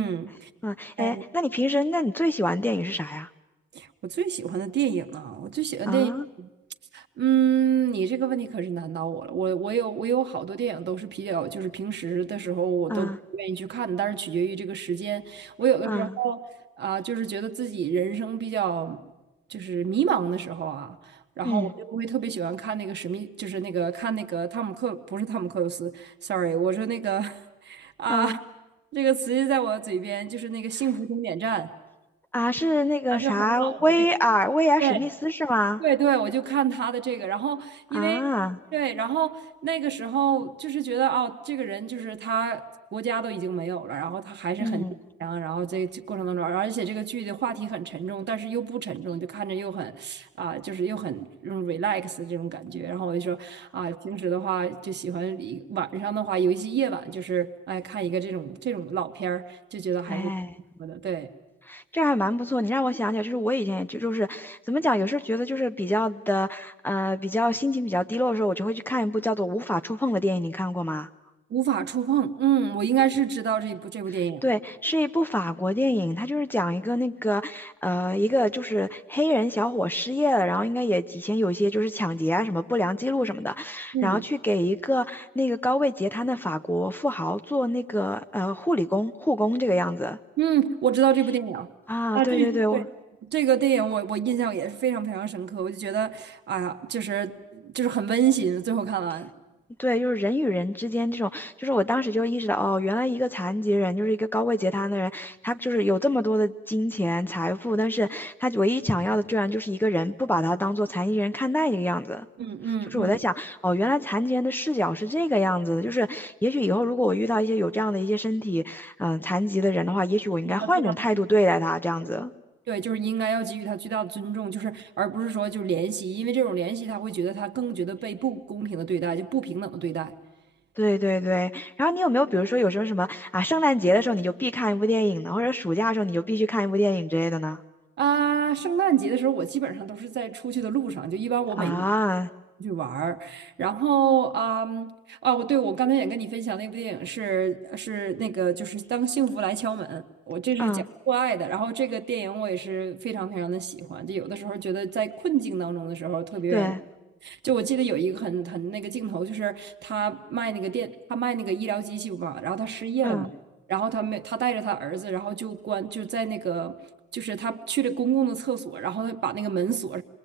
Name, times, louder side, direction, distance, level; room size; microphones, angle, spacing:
voice 1, 0.0-0.5 1.0-1.2 3.7-6.1 6.4-6.5 6.9-16.4 16.8-19.0 19.5-27.4 27.6-28.4 28.9-31.7 33.1-33.8 34.8-35.0 35.8-38.2 38.7-42.6 42.9-44.9 45.2-60.3 60.8-61.3 71.5-74.4 83.9-84.2 90.4-91.7 92.1-92.8 93.2-99.3 112.4-113.2 120.4-120.9 122.7-130.1 138.0-141.8 142.6-156.7 157.2-163.3 163.7-166.8 167.1-170.0, right 8 dB, 60° right, 1.5 m, -27 dB
voice 2, 0.6-3.3 5.9-6.2 12.9-13.2 15.9-16.1 21.4-21.7 28.1-28.4 32.3-35.8 37.9-38.6 44.6-44.9 60.1-60.5 61.7-71.1 74.4-90.2 91.9-92.8 99.8-112.3 112.9-122.3 130.8-137.6 141.6-142.3 150.6-150.8 156.5-156.8 163.0-163.3, left 1 dB, 10° left, 0.9 m, -25 dB
26.5 x 22.0 x 9.0 m
cardioid pair, 90°, 20 cm